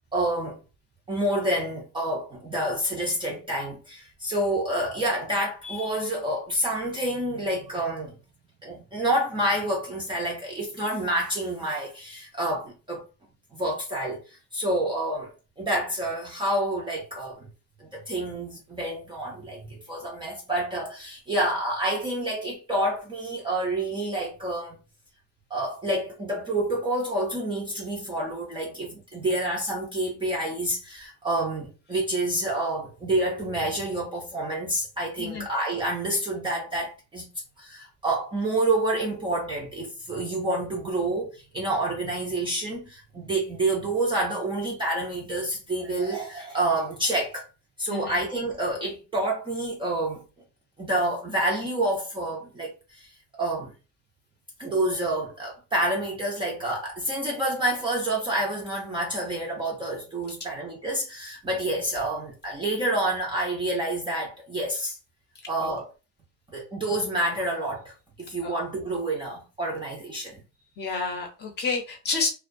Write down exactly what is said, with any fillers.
um, more than uh, the suggested time. So uh, yeah, that was uh, something like um, not my working style. Like it's not matching my um, uh, work style. So um, that's uh, how like um, the things went on. Like it was a mess, but uh, yeah, I think like it taught me uh, really like. Um, uh, like the protocols also needs to be followed, like if there are some K P Is um, which is uh, there to measure your performance. I think Mhm. I understood that that is uh, moreover important if you want to grow in an organization. They, they those are the only parameters they will um, check. So I think uh, it taught me um, the value of uh, like um, those uh, uh, parameters. Like uh, since it was my first job, so I was not much aware about those those parameters. But yes, um, later on I realized that yes, uh, those matter a lot if you want to grow in a organization. Yeah, okay. Just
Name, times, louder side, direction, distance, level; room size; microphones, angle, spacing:
voice 1, 0.1-0.6 1.1-8.2 8.6-13.0 13.5-15.3 15.6-17.5 17.8-24.8 25.5-37.3 37.6-47.4 47.8-50.2 50.8-53.1 53.4-53.7 54.6-65.0 65.5-65.9 66.5-70.4, right 1 dB, 15° right, 0.4 m, -28 dB
voice 2, 47.9-48.2 65.3-65.8 68.4-68.5 70.8-72.3, left 4 dB, 30° left, 0.6 m, -30 dB
2.2 x 2.2 x 2.5 m
supercardioid pair, 130°, 35 cm